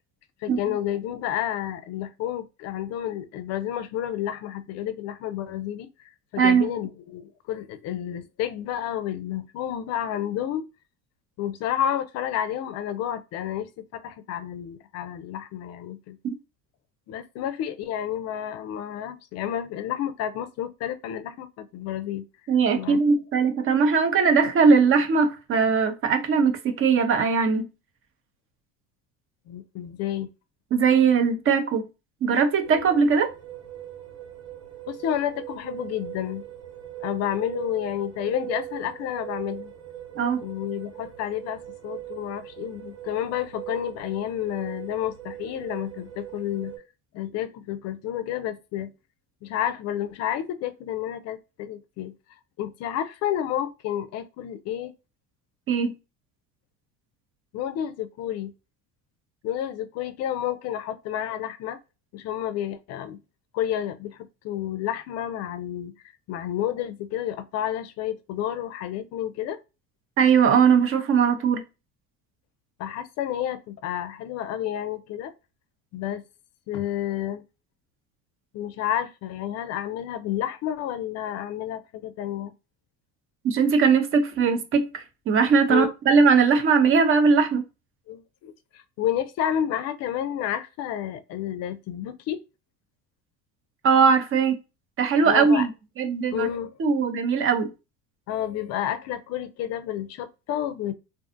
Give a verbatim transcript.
فكانوا جايبين بقى اللحوم عندهم. البرازيل مشهورة باللحمة، حتى يقولك اللحمة البرازيلي. فجايبين ايوه. ال- كل ال- الستيك بقى واللحوم بقى عندهم. وبصراحة وانا بتفرج عليهم انا جوعت، انا نفسي اتفتحت على ال- على اللحمة يعني كده. بس ما في يعني ما ما اعرفش يعني، ما في اللحمة بتاعت مصر مختلفة عن اللحمة بتاعت البرازيل. هي اكيد ما مختلفة. طب ما احنا ممكن ندخل اللحمة في في أكلة مكسيكية بقى يعني، ازاي؟ زي التاكو. جربتي التاكو قبل كده؟ بصي هو انا تاكو بحبه جدا. انا بعمله يعني تقريبا دي اسهل اكلة انا بعملها. اه. وبحط عليه بقى صوصات وما اعرفش ايه. وكمان بقى يفكرني بايام آه، ده مستحيل لما كانت بتاكل آه، تاكل في الكرتون وكده. بس مش عارفه برضه، مش عايزه تاكل ان انا اكلت تاكل كتير. انتي عارفه انا ممكن اكل ايه؟ ايه؟ نودلز كوري. نودلز كوري كده ممكن احط معاها لحمه. مش هما بي... آه، كوريا بيحطوا لحمه مع ال... مع النودلز كده، ويقطعوا عليها شويه خضار وحاجات من كده. ايوه، اه، انا بشوفهم على طول. فحاسه ان هي هتبقى حلوه قوي يعني كده. بس آه، مش عارفة يعني هل أعملها باللحمة ولا أعملها بحاجة تانية. مش انتي كان نفسك في ستيك؟ يبقى احنا طالما مم. بنتكلم عن اللحمة اعمليها بقى باللحمة. ونفسي أعمل معاها كمان، عارفة التبوكي؟ اه، عارفاه. ده حلو اللي هو قوي بقى بجد، مم. جربته جميل قوي. اه بيبقى أكلة كوري كده بالشطة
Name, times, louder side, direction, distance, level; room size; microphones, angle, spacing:
voice 1, 0.4-5.9 6.3-10.6 11.4-16.2 17.1-22.2 22.7-23.0 29.5-30.3 34.9-36.4 37.0-39.7 40.4-46.7 47.1-48.9 49.4-52.1 52.6-54.9 57.5-58.5 59.4-61.8 62.1-63.2 63.5-65.9 66.3-69.6 72.8-75.3 75.9-76.2 76.7-77.4 78.5-82.5 85.7-85.9 88.1-92.4 95.2-95.7 96.3-96.8 98.3-100.9, left 11 dB, 55° left, 0.4 m, -30 dB
voice 2, 6.4-6.7 16.2-16.3 22.5-27.6 30.7-31.8 32.2-33.3 40.2-40.4 55.7-55.9 70.2-71.6 83.4-87.6 93.8-94.6 95.0-95.7 96.0-96.5 96.8-97.7, right 5 dB, 45° right, 0.7 m, -20 dB
sound 1, 32.6-46.8, right 13 dB, 80° right, 1.6 m, -40 dB
2.5 x 2.4 x 2.5 m
supercardioid pair, 85°, 31 cm